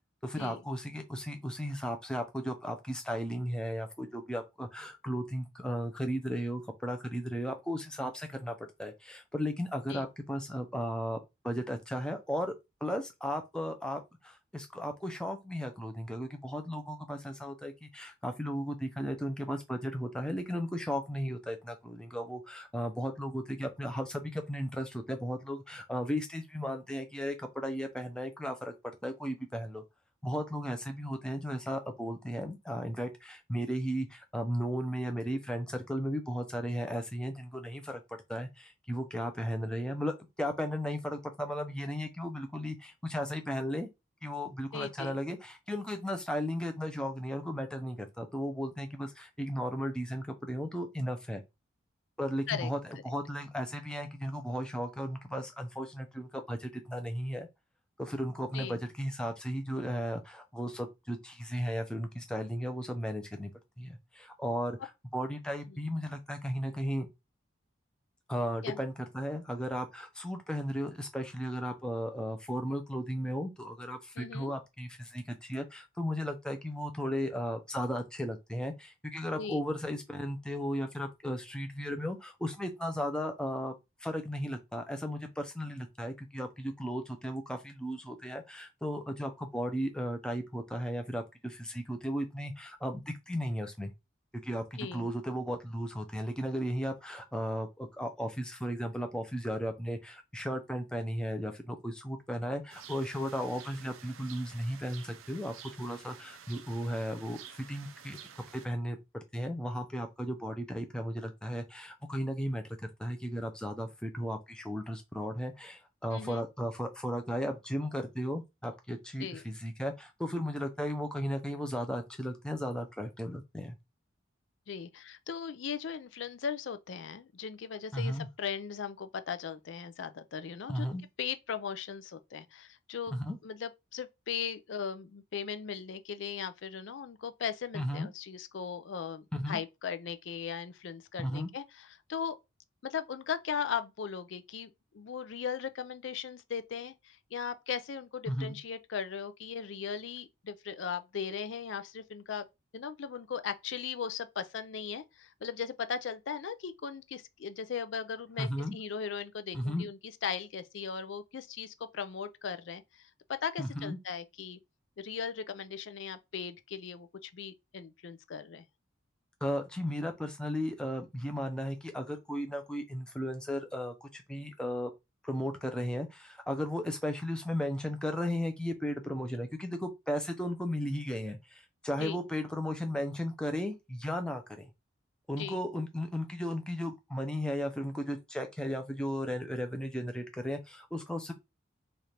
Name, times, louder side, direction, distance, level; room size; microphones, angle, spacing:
voice 1, 0.2-11.2 11.4-12.5 12.8-28.7 29.0-29.8 30.2-38.0 38.3-43.9 44.2-51.4 52.2-57.5 58.0-63.5 63.8-64.8 65.1-67.1 68.3-83.7 84.0-93.9 94.4-108.2 108.5-112.6 113.0-123.8 127.9-128.3 130.7-131.0 133.1-133.4 137.7-138.1 139.3-139.6 141.2-141.5 148.3-148.6 158.4-158.8 159.5-159.9 163.6-164.0 169.4-174.9 175.2-184.7 185.3-191.3, equal, 5° left, 0.5 m, -35 dB
voice 2, 44.7-45.2 52.5-52.7 58.5-58.8 65.7-65.8 68.6-68.8 74.2-74.5 79.4-79.6 94.8-95.1 116.1-116.5 119.2-119.4 124.7-130.9 131.2-133.2 133.4-142.4 142.8-152.5 152.7-163.1 163.4-164.6 165.0-168.6 182.0-182.2 185.4-185.6, left 7 dB, 65° left, 0.4 m, -38 dB
sound 1, 102.7-108.7, right 8 dB, 90° right, 0.5 m, -51 dB
3.2 x 2.5 x 4.2 m
head